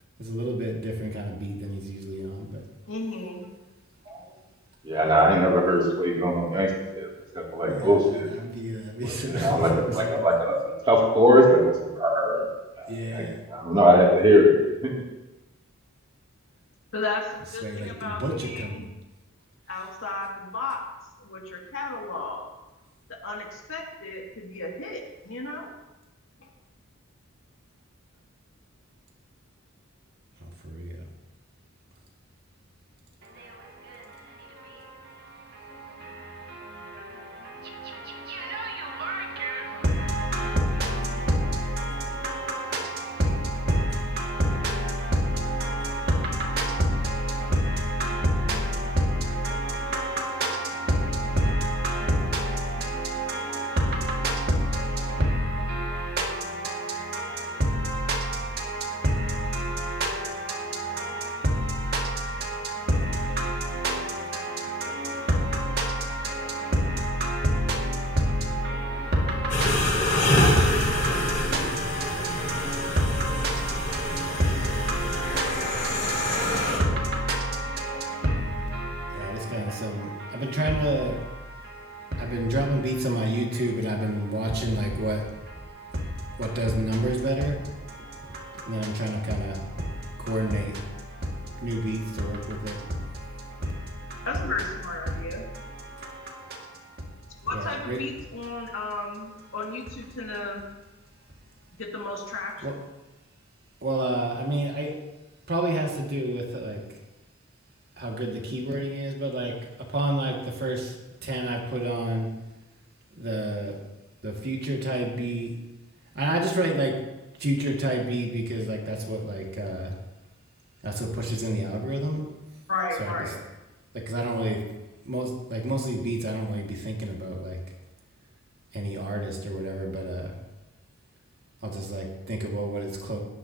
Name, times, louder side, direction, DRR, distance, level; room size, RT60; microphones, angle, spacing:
voice 1, 0.2-2.7 7.8-10.2 12.9-13.4 17.6-18.8 19.8-19.9 30.4-30.5 33.2-98.7 99.4-99.5 99.9-100.2 102.6-102.8 103.8-105.0 105.5-106.8 108.0-111.0 111.2-112.3 113.1-113.8 114.2-115.5 116.1-117.0 117.4-120.0 120.8-122.3 123.0-123.4 123.9-124.6 125.0-127.6 128.7-130.3 131.6-133.2, right 1 dB, 50° right, 0 dB, 2.1 m, -29 dB
voice 2, 2.9-3.4 16.9-18.8 19.7-20.8 21.2-22.4 23.2-25.7 94.2-95.4 97.4-100.6 101.8-102.5 122.7-123.4, left 3 dB, 70° left, 0 dB, 2.3 m, -33 dB
voice 3, 4.8-6.7 7.0-7.1 7.5-8.3 9.0-12.4 13.1-13.2 13.5-14.5 14.8-14.9, equal, 25° right, -2 dB, 2.6 m, -20 dB
sound 1, 69.5-76.8, left 1 dB, 40° left, 4.1 m, -26 dB
17.0 x 12.0 x 2.9 m, 1.0 s
head